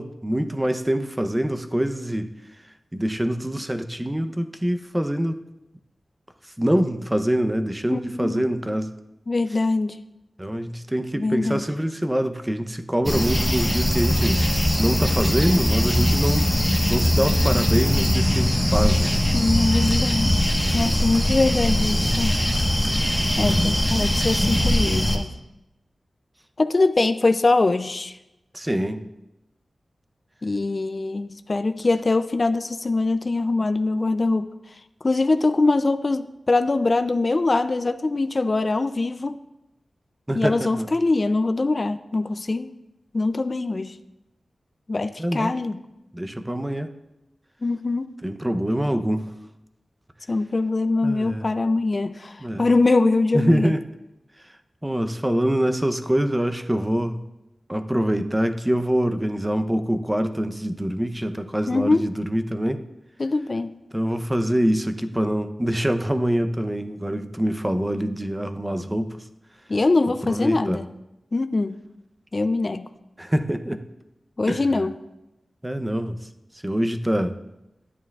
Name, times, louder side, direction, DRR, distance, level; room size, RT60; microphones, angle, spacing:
voice 1, 0.0-2.3 2.9-5.4 6.6-8.9 10.4-14.4 14.8-16.5 16.9-19.1 28.5-29.0 40.3-40.9 45.2-45.5 46.1-46.9 48.2-49.2 51.0-51.5 52.4-52.7 53.3-53.8 54.8-57.2 57.7-62.8 63.9-69.2 70.3-70.8 73.2-73.8 74.5-74.6 75.6-76.2 76.6-77.3, equal, 15° right, 8 dB, 0.6 m, -24 dB
voice 2, 7.9-8.4 9.3-10.0 11.2-11.6 19.3-20.4 20.7-22.4 23.4-25.3 26.6-28.1 30.4-34.5 35.0-39.3 40.3-42.7 43.1-44.0 44.9-45.8 47.6-48.1 50.3-53.7 61.7-62.0 63.2-63.7 69.7-70.9 71.3-71.8 72.3-72.9 74.4-74.9, left 3 dB, 45° left, 11 dB, 0.3 m, -23 dB
sound 1, 13.1-25.2, left 1 dB, 5° left, 1.2 m, -21 dB
11.0 x 9.2 x 2.4 m, 0.92 s
wide cardioid pair, 60°, 0 cm